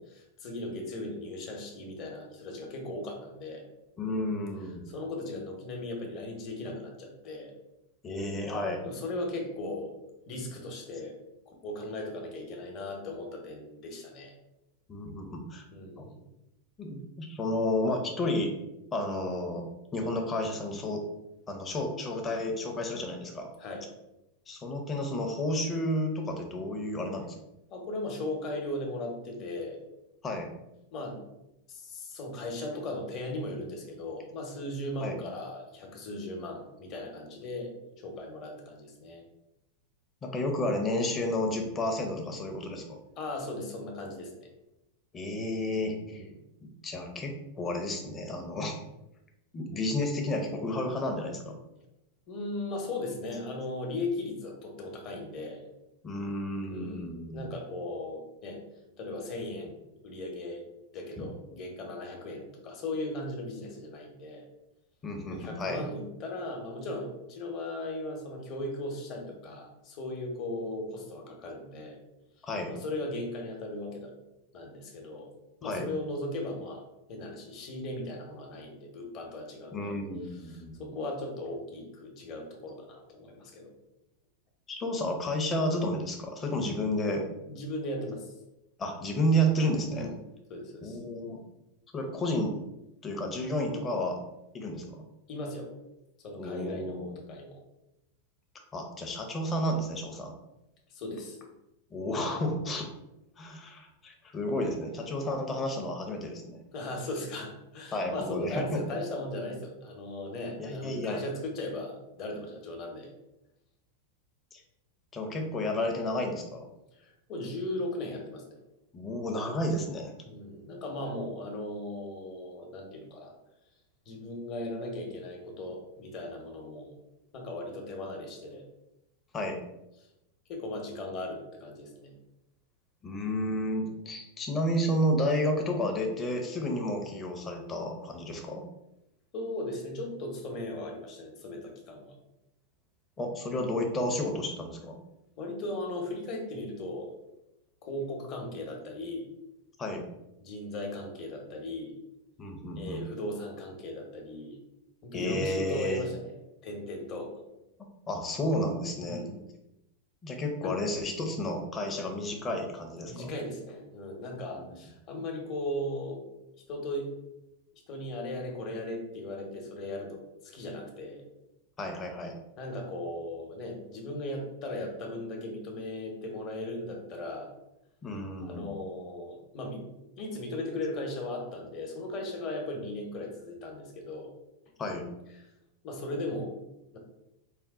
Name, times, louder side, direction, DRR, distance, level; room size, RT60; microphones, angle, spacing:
voice 1, 0.1-3.6 4.9-7.5 8.8-10.0 10.3-11.2 11.5-14.3 15.7-16.2 23.6-23.8 27.7-29.8 30.9-31.2 31.7-39.2 43.2-44.5 46.1-46.3 52.3-55.6 56.7-58.6 59.0-59.8 60.0-60.6 60.9-64.4 65.3-72.0 72.7-74.1 74.5-75.3 75.6-76.8 77.1-79.9 80.4-83.7 87.4-88.3 89.9-90.2 90.5-91.0 95.3-95.7 96.2-97.6 100.9-101.4 106.7-113.1 117.0-118.4 120.2-123.3 124.1-126.9 127.3-128.6 130.5-132.1 139.3-142.1 145.4-147.1 147.8-149.3 150.4-151.9 152.8-154.5 155.0-156.4 156.6-157.3 159.0-159.4 160.6-160.8 163.1-166.2 166.7-167.1 167.9-171.2 172.6-177.5 178.4-179.8 180.2-184.3 185.3-185.5 185.8-186.5 186.9-187.0, left 1 dB, 40° left, 1 dB, 1.0 m, -37 dB
voice 2, 4.0-4.9 8.0-8.8 14.9-15.6 16.0-16.1 16.8-18.5 18.9-19.7 19.9-21.0 21.5-23.5 24.5-27.3 30.2-30.5 35.0-35.2 40.2-43.0 45.1-46.2 46.8-48.8 49.5-51.6 56.0-57.4 61.2-61.3 65.0-65.8 72.5-72.8 75.6-75.9 79.7-80.7 84.7-87.2 88.8-90.1 90.8-91.4 91.9-92.5 93.0-94.2 94.5-95.0 96.4-97.2 98.7-100.3 101.9-102.9 103.4-106.6 107.9-108.8 110.6-111.2 114.5-114.6 115.1-116.7 118.9-120.1 129.3-129.6 133.0-138.6 143.2-145.0 149.8-150.0 152.4-153.0 155.1-156.0 158.1-159.2 160.2-163.3 164.6-164.7 171.8-172.3 178.0-178.7 184.8-185.1, left 1 dB, 20° left, 2 dB, 0.7 m, -31 dB
4.3 x 2.1 x 3.6 m, 0.90 s
supercardioid pair, 130°, 0 cm